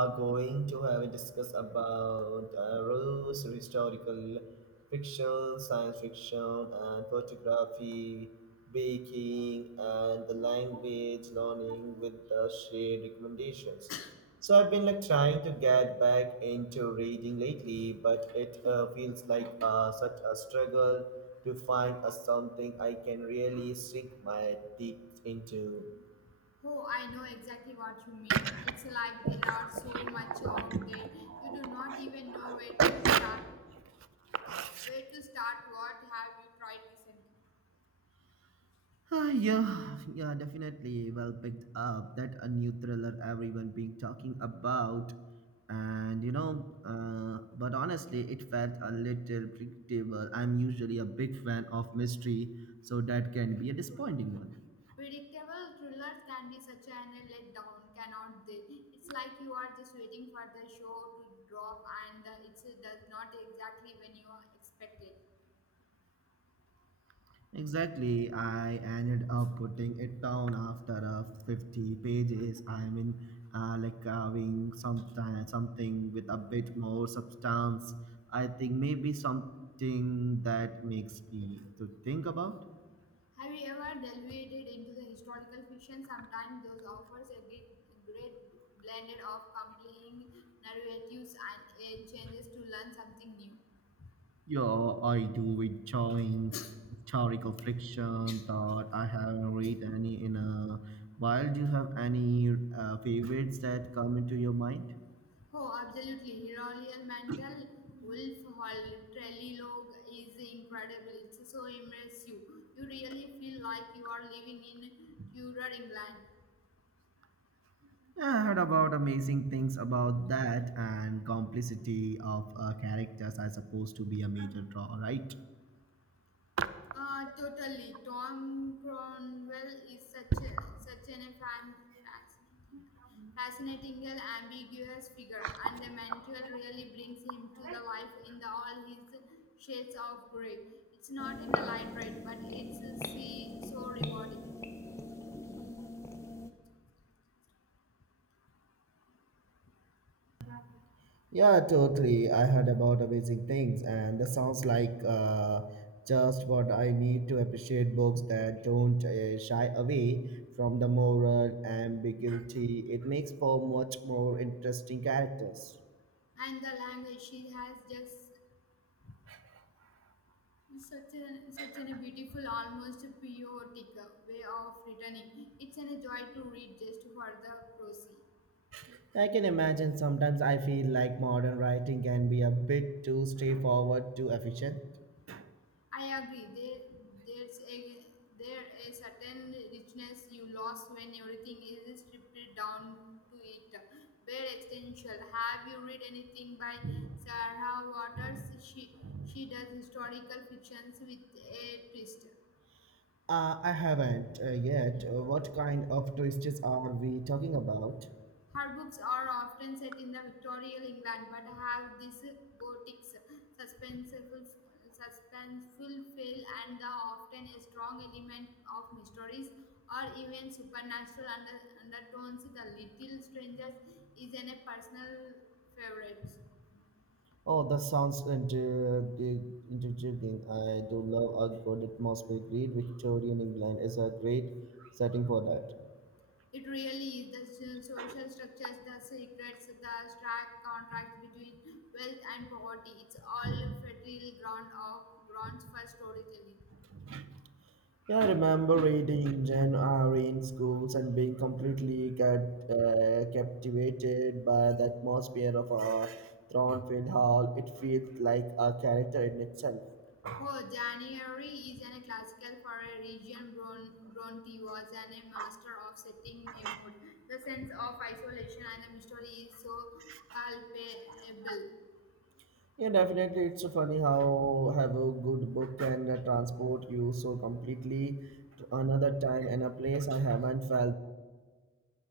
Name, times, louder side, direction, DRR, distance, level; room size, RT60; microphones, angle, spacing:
voice 1, 0.0-4.4 4.9-8.3 8.7-13.8 14.4-21.1 21.4-24.9 25.2-25.9 28.3-28.4 29.2-29.3 29.9-30.0 30.3-33.2 34.4-34.9 39.1-45.1 45.7-52.5 52.9-54.5 67.5-73.2 73.5-77.8 78.3-79.4 79.8-81.1 81.3-82.5 94.5-96.5 97.1-100.8 101.2-104.8 107.3-107.4 115.2-115.3 118.2-125.2 126.6-126.7 130.3-130.4 132.7-132.8 133.2-133.3 135.4-135.7 137.6-137.8 150.4-150.6 151.3-155.7 156.1-160.2 160.6-165.7 169.3-169.4 171.6-171.7 178.7-184.8 185.3-185.4 196.8-197.0 198.2-198.3 199.0-199.4 203.3-208.0 227.5-234.5 235.0-235.6 238.0-238.1 243.4-243.6 246.9-247.3 248.1-256.2 256.5-259.8 260.2-260.4 265.4-265.5 266.5-266.8 271.5-271.6 272.8-278.2 278.6-280.9, right 4 dB, 70° right, 16 dB, 0.5 m, -31 dB
voice 2, 26.6-33.4 34.8-36.8 37.1-37.2 55.0-58.8 59.1-64.4 64.8-65.1 75.4-75.5 83.4-87.6 88.1-88.3 88.8-93.5 96.5-96.7 98.3-98.4 105.5-107.7 108.0-111.3 111.5-116.2 126.9-131.7 132.0-132.2 133.4-140.6 141.1-144.4 166.4-168.1 170.7-178.0 185.9-188.0 188.3-193.0 193.3-198.9 199.3-202.1 204.8-205.1 205.6-205.7 208.5-212.8 213.3-214.4 215.0-219.4 219.9-225.4 225.8-226.3 236.5-245.0 245.3-246.6 260.4-271.7, left 4 dB, 80° left, 10 dB, 0.9 m, -43 dB
sound 1, 141.2-146.5, left 2 dB, 15° left, 0.6 m, -41 dB
10.5 x 10.0 x 6.4 m, 1.4 s
head